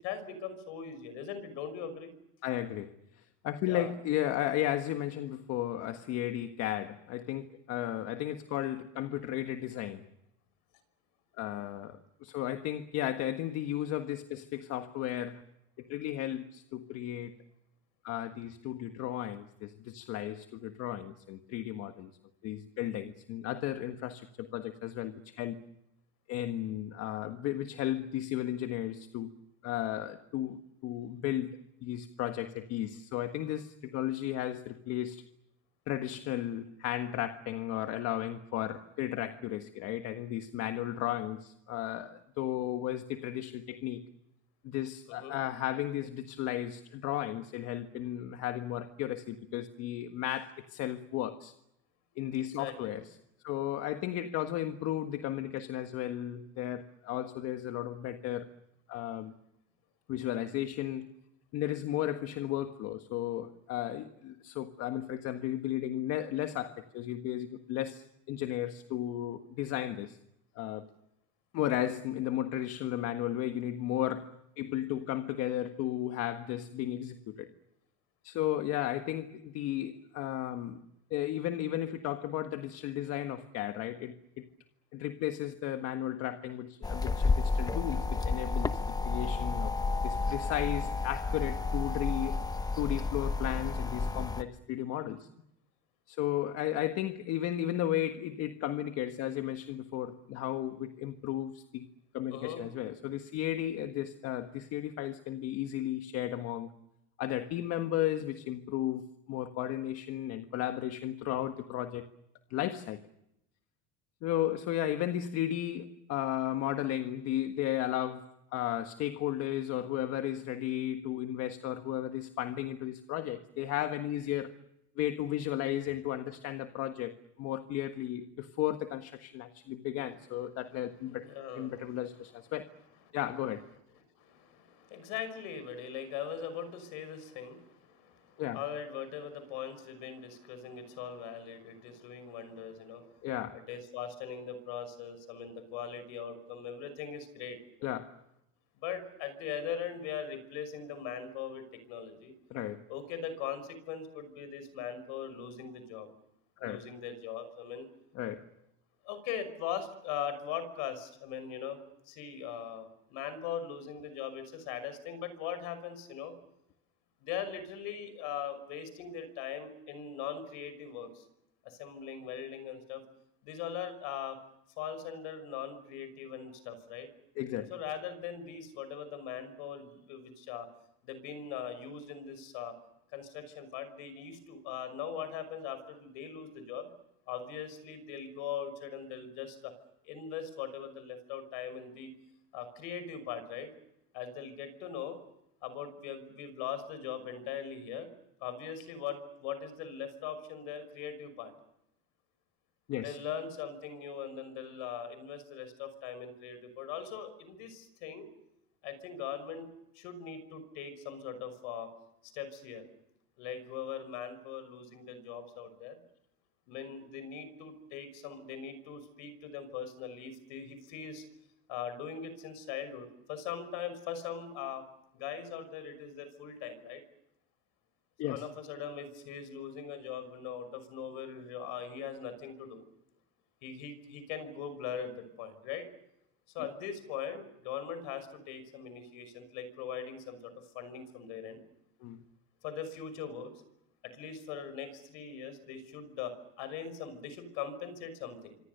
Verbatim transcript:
It has become so easier, isn't it? Don't you agree? I agree. I feel Yeah. like yeah, I, yeah, as you mentioned before, a C A D C A D. I think uh, I think it's called computer aided design. Uh, so I think yeah, I, th- I think the use of this specific software, it really helps to create uh, these two D drawings, these digitalized two D drawings and three D models of these buildings and other infrastructure projects as well, which help in uh, whi- which help the civil engineers to uh, to to build these projects at ease. So I think this technology has replaced traditional hand drafting or allowing for greater accuracy, right? I think these manual drawings, uh, though was the traditional technique, this uh, uh, Mm-hmm. having these digitalized drawings will help in having more accuracy because the math itself works in these Exactly. softwares. So I think it also improved the communication as well. There also there's a lot of better um, visualization, and there is more efficient workflow. So uh, so I mean, for example, you'll be needing ne- less architectures, you'll be using less engineers to design this. Uh, Whereas in the more traditional manual way, you need more people to come together to have this being executed. So yeah, I think the um, eh, even even if we talk about the digital design of C A D, right? It it, it replaces the manual drafting, which uh, which digital tools, which enables the creation of this precise, accurate two D two D floor plans and these complex three D models. So I, I think even even the way it, it, it communicates, as you mentioned before, how it improves the communication as well. Mm-hmm. So the C A D, uh, this uh, the C A D files can be easily shared among other team members, which improve more coordination and collaboration throughout the project lifecycle. So, so yeah, even this three D uh, modeling, the, they allow uh, stakeholders or whoever is ready to invest or whoever is funding into these projects, they have an easier way to visualize and to understand the project more clearly before the construction actually began. So that helps in better, in better Yeah. visualization as well. Yeah, go ahead. Exactly, buddy. Like I was about to say this thing. Yeah, Alright, whatever the points we've been discussing, it's all valid. It is doing wonders, you know. yeah, It is fastening the process. I mean, the quality outcome, everything is great. yeah, But at the other end, we are replacing the manpower with technology. right, Okay, the consequence could be this manpower losing the job, right, losing their jobs. I mean, right, okay, at what uh, at what cost? I mean, you know, see, uh, manpower losing the job, it's a saddest thing. But what happens, you know, they are literally uh, wasting their time in non-creative works, assembling, welding, and stuff. These all are uh, falls under non-creative and stuff, right? So exactly, rather than these, whatever the manpower w- which uh, they've been uh, used in this uh, construction part, they used to. Uh, now what happens after they lose the job? Obviously, they'll go outside and they'll just uh, invest whatever the left out time in the uh, creative part, right? As they'll get to know about we have we've lost the job entirely here. Obviously, what what is the left option there? Creative part. They'll yes, learn something new and then they'll uh, invest the rest of time in creative part. Also in this thing, I think government should need to take some sort of uh, steps here, like whoever manpower losing their jobs out there. I mean, they need to take some, they need to speak to them personally if they if he is uh, doing it since childhood. For some time, for some uh, guys out there, it is their full time, right? So all yes, of a sudden, if he is losing a job, you know, out of nowhere, uh, he has nothing to do. He, he he can go blur at that point, right? So at this point, government has to take some initiations, like providing some sort of funding from their end mm, for the future works. At least for next three years, they should uh, arrange some. They should compensate something.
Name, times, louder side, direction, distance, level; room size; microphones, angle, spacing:
voice 1, 0.0-2.1 3.6-3.9 45.1-45.4 52.3-52.9 102.3-102.6 131.1-131.8 133.1-133.2 134.2-143.1 143.5-147.6 148.8-152.3 152.9-156.1 156.6-157.9 159.0-161.8 162.1-166.3 167.2-171.3 171.6-173.0 173.4-174.4 174.8-177.1 177.7-180.7 181.0-182.8 183.1-186.9 187.3-189.7 190.0-192.1 192.5-193.7 194.1-195.2 195.6-198.1 198.4-201.5 203.0-208.3 208.8-209.7 209.9-211.9 212.3-212.8 213.4-216.0 216.7-221.2 221.7-224.8 225.1-227.0 228.2-232.8 233.6-235.9 236.5-241.6 242.6-243.5 244.0-248.6, left 8 dB, 65° left, 5.9 m, -40 dB
voice 2, 2.4-10.1 11.4-15.4 15.8-17.3 18.0-22.1 22.4-25.6 26.3-29.3 29.6-35.2 35.9-44.0 44.6-51.5 52.1-53.1 53.4-58.5 58.9-59.4 60.1-61.1 61.5-70.2 70.5-70.8 71.5-77.5 78.2-80.8 81.1-84.5 84.9-89.7 90.0-92.4 92.8-95.3 96.1-101.9 102.1-106.7 107.2-112.0 112.5-113.0 114.2-124.5 125.0-131.3 131.5-132.7 133.1-133.7 138.4-138.6 143.2-143.6 147.8-148.2 152.5-152.8 156.6-156.9 158.1-158.5 177.3-177.7 202.9-203.2 228.2-228.5 242.0-242.2, left 13 dB, 50° left, 1.6 m, -34 dB
sound 1, 86.8-94.4, left 3 dB, 10° left, 1.0 m, -31 dB
26.5 x 26.0 x 6.8 m
supercardioid pair, 140°, 32 cm